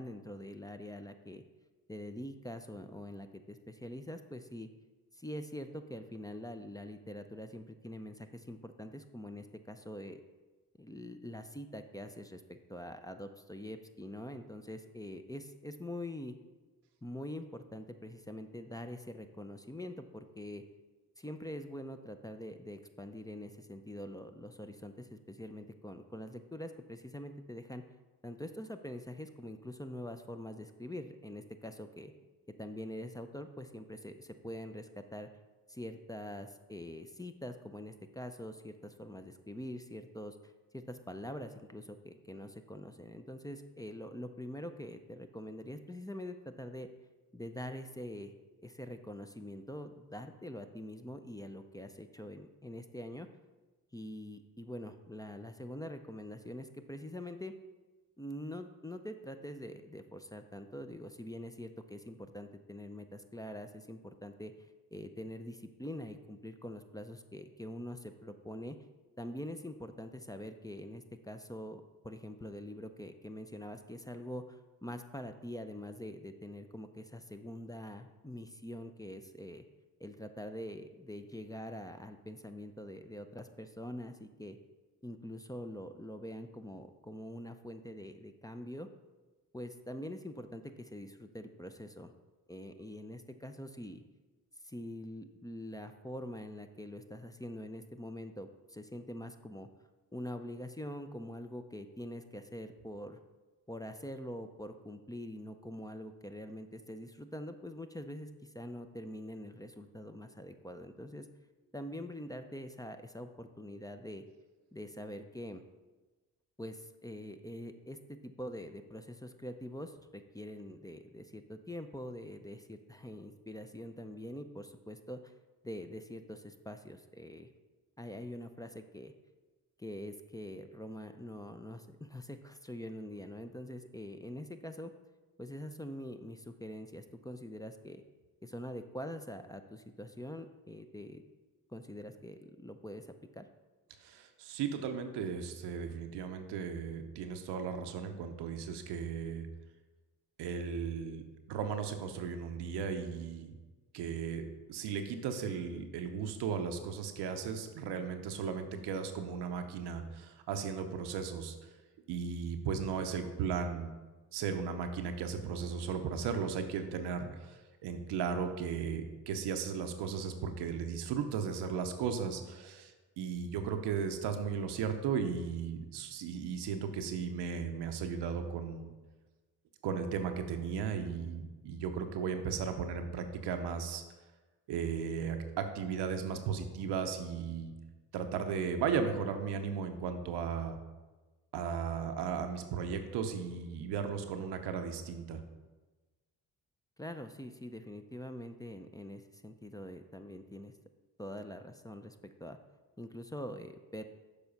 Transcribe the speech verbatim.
dentro del área a la que te dedicas o o en la que te especializas, pues sí sí es cierto que al final la la literatura siempre tiene mensajes importantes, como en este caso, eh, l la cita que haces respecto a a Dostoyevski, ¿no? Entonces, eh, es es muy muy importante precisamente dar ese reconocimiento, porque siempre es bueno tratar de de expandir en ese sentido lo los horizontes, especialmente con con las lecturas que precisamente te dejan tanto estos aprendizajes como incluso nuevas formas de escribir. En este caso que que también eres autor, pues siempre se se pueden rescatar ciertas, eh, citas, como en este caso, ciertas formas de escribir, ciertos ciertas palabras incluso que que no se conocen. Entonces, eh, lo lo primero que te recomendaría es precisamente tratar de de dar ese ese reconocimiento, dártelo a ti mismo y a lo que has hecho en en este año. Y y bueno, la la segunda recomendación es que precisamente no no te trates de de forzar tanto. Digo, si bien es cierto que es importante tener metas claras, es importante, eh, tener disciplina y cumplir con los plazos que que uno se propone, también es importante saber que en este caso, por ejemplo, del libro que que mencionabas, que es algo más para ti, además de de tener como que esa segunda misión que es, eh, el tratar de de llegar a al pensamiento de de otras personas y que incluso lo lo vean como como una fuente de de cambio, pues también es importante que se disfrute el proceso. Eh, y en este caso, si si la forma en la que lo estás haciendo en este momento se siente más como una obligación, como algo que tienes que hacer por por hacerlo o por cumplir y no como algo que realmente estés disfrutando, pues muchas veces quizá no termine en el resultado más adecuado. Entonces, también brindarte esa esa oportunidad de de saber que, pues, eh eh, este tipo de de procesos creativos requieren de de cierto tiempo, de de cierta inspiración también y, por supuesto, de de ciertos espacios. Eh, hay hay una frase que que es que Roma no no se no se construyó en un día, ¿no? Entonces, eh, en ese caso, pues esas son mi mis sugerencias. ¿Tú consideras que que son adecuadas a a tu situación? Eh, ¿te consideras que lo puedes aplicar? Sí, totalmente. Este, definitivamente tienes toda la razón en cuanto dices que el Roma no se construyó en un día y que si le quitas el, el gusto a las cosas que haces, realmente solamente quedas como una máquina haciendo procesos. Y pues no es el plan ser una máquina que hace procesos solo por hacerlos. Hay que tener en claro que, que si haces las cosas es porque le disfrutas de hacer las cosas. Y yo creo que estás muy en lo cierto y, y siento que sí me, me has ayudado con, con el tema que tenía y, y yo creo que voy a empezar a poner en práctica más eh, actividades más positivas y tratar de, vaya, mejorar mi ánimo en cuanto a, a, a mis proyectos y, y verlos con una cara distinta. Claro, sí, sí, definitivamente en, en ese sentido eh, también tienes toda la razón respecto a incluso eh, ver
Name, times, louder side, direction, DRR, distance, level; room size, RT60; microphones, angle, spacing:
voice 1, 0.0-1.4 1.9-4.7 5.1-10.2 10.8-16.3 17.0-20.6 21.2-27.8 28.2-32.1 32.6-35.3 35.7-46.9 47.3-48.3 48.6-53.3 53.9-57.5 58.2-64.5 64.9-68.8 69.2-79.6 80.0-84.6 85.0-88.9 89.5-92.1 92.5-94.0 94.6-99.7 100.1-103.2 103.7-111.3 111.7-114.2 114.7-115.6 116.6-125.3 125.6-127.5 128.0-129.1 129.8-134.9 135.4-138.0 138.4-141.2 141.7-143.5 197.0-200.7 201.2-202.6 203.0-204.0, left 1 dB, 10° left, 8 dB, 0.6 m, -44 dB
voice 2, 144.0-149.5 150.4-151.2 151.5-153.6 153.9-161.7 162.1-163.9 164.3-178.9 179.8-184.0 184.7-187.7 188.1-190.8 191.5-195.4, right 6 dB, 85° right, 7 dB, 0.7 m, -36 dB
6.9 x 4.8 x 5.3 m, 1.2 s
supercardioid pair, 50°, 40 cm